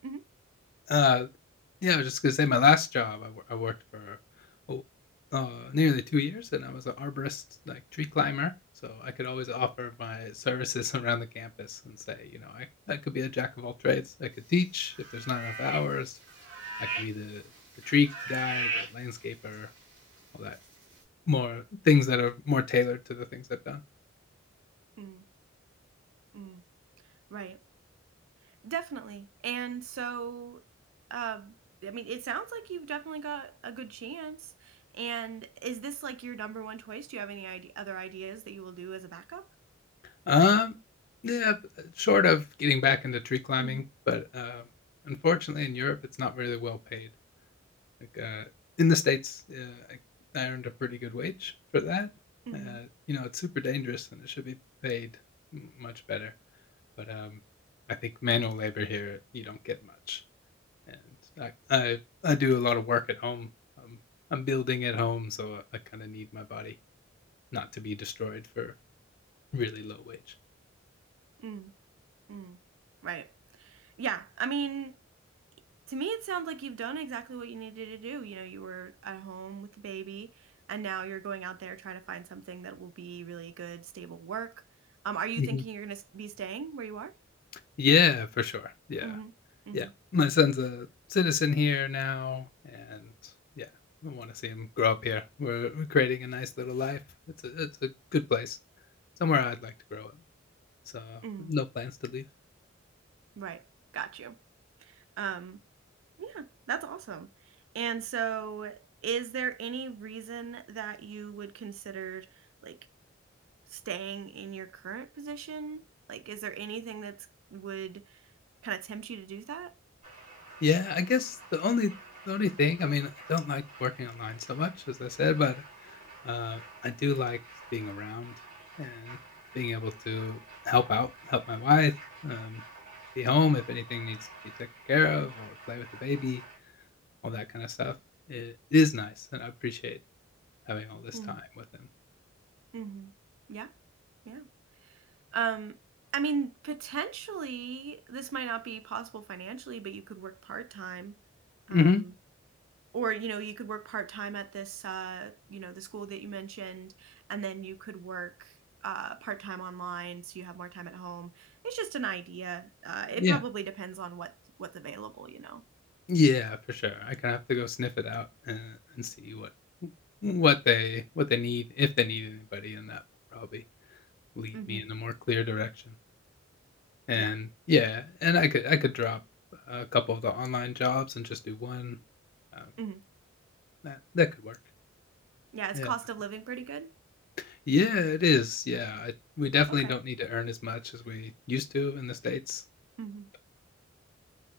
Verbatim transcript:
Mhm. Uh, yeah, I was just gonna say my last job, I wor I worked for, oh, uh, nearly two years, and I was an arborist, like, tree climber, so I could always offer my services around the campus and say, you know, I I could be a jack of all trades. I could teach if there's not enough hours. I could be the the tree guy, the landscaper, all that. More things that are more tailored to the things I've done. Mm, mm, right. Definitely. And so, um, I mean, it sounds like you've definitely got a good chance. And is this like your number one choice? Do you have any ide- other ideas that you will do as a backup? Um, yeah, b uh, short of getting back into tree Mhm. climbing, but, um, unfortunately, in Europe, it's not really well paid. Like, uh, in the States, uh, I I earned a pretty good wage for that. Mhm. Uh, you know, it's super dangerous, and it should be paid m much better, but, um, I think manual labor here, you don't get much, and I I I do a lot of work at home. Um, I'm building at home, so I kinda need my body not to be destroyed for really low wage. Mm, mm. Right. Yeah. I mean, to me, it sounds like you've done exactly what you needed to do. You know, you were at home with the baby, and now you're going out there trying to find something that will be really good, stable work. Um, are you Mhm. thinking you're going to be staying where you are? Yeah, for sure. Yeah. Mhm. Yeah. Mhm. My son's a citizen here now, and yeah, I wanna see him grow up here. We're we're creating a nice little life. It's a it's a good place. Somewhere I'd like to grow up. So, Mm. no plans to leave. Right. Got you. Um, yeah, that's awesome. And so, is there any reason that you would consider like staying in your current position? Like, is there anything that's would kind of tempt you to do that? Yeah, I guess the only the only thing I mean, I don't like working online so much, as I said, but, uh, I do like being around and being able to help out, help my wife, um, be home if anything needs to be taken care of or play with the baby. All that kinda stuff. It is nice, and I appreciate having all this Mm, time with him. mhm. Yeah, yeah. Um, I mean, potentially this might not be possible financially, but you could work part time. Mhm. Um, or you know, you could work part time at this, uh, you know, the school that you mentioned, and then you could work uh, part time online, so you have more time at home. It's just an idea. Uh, it Yeah. probably depends on what what's available. You know. Yeah, for sure. I kinda have to go sniff it out and and see what what they what they need, if they need anybody, and that probably lead me in Hmm. a more clear direction. Yeah. And, yeah, and I could I could drop a couple of the online jobs and just do one. Um, Hmm. that that could work. Yeah. Is Yeah. cost of living pretty good? Yeah, it is, yeah, I we definitely Okay. don't need to earn as much as we used to in the States. Hmm.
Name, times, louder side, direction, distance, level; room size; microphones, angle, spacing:
voice 1, 0.9-1.3 1.8-4.2 4.7-4.8 5.3-8.5 8.8-16.2 17.0-17.4 17.9-19.7 20.4-20.6 21.3-23.8 40.3-40.7 41.2-44.7 45.0-47.1 48.1-48.4 48.8-50.0 50.3-52.1 52.5-54.6 54.8-55.1 55.5-56.3 57.0-57.4 58.0-60.2 60.9-61.0 61.4-63.5 63.8-64.0 64.3-65.6 65.9-66.7 67.5-68.7 69.5-70.2 85.4-85.6 87.8-89.2 89.7-93.1 93.6-93.7 94.0-97.0 97.4-98.6 99.2-100.1 100.9-102.2 120.6-121.9 122.3-125.6 126.2-127.4 127.7-128.3 128.8-129.2 129.5-130.4 130.7-131.9 132.2-132.6 133.2-134.2 134.9-136.4 137.2-137.9 138.3-140.0 140.7-141.6 151.7-152.0 163.2-163.4 166.1-169.5 169.8-169.9 170.2-173.0 173.3-173.6 174.4-175.9 177.1-179.2 179.7-182.0 182.5-182.7 183.8-184.6 185.7-185.9 187.4-192.6, left 5 dB, 50° left, 0.4 m, -29 dB
sound 1, 14.9-16.0 16.2-17.3 17.5-18.9 19.5-19.6, right 3 dB, 65° right, 1.5 m, -35 dB
voice 2, 28.6-30.6 31.1-31.5 31.8-39.5 43.6-43.8 52.5-52.8 71.4-71.7 72.3-72.6 73.0-73.3 73.6-75.0 75.9-84.6 85.0-87.2 89.0-89.3 89.7-89.9 101.2-101.5 103.4-103.7 103.9-104.4 104.8-105.6 106.2-107.3 107.7-112.3 112.6-112.8 113.7-118.2 118.6-119.7 141.1-141.4 142.7-143.1 143.5-143.7 144.3-144.5 145.3-145.8 146.1-151.2 151.7-152.1 152.9-158.5 158.8-165.6 174.5-174.9 177.1-177.4 182.8-183.0 185.5-186.9 189.8-190.0 193.0-193.3, right 7 dB, 90° right, 0.3 m, -37 dB
sound 2, 120.0-136.6, right 3 dB, 40° right, 1.7 m, -50 dB
3.4 x 2.6 x 2.4 m
head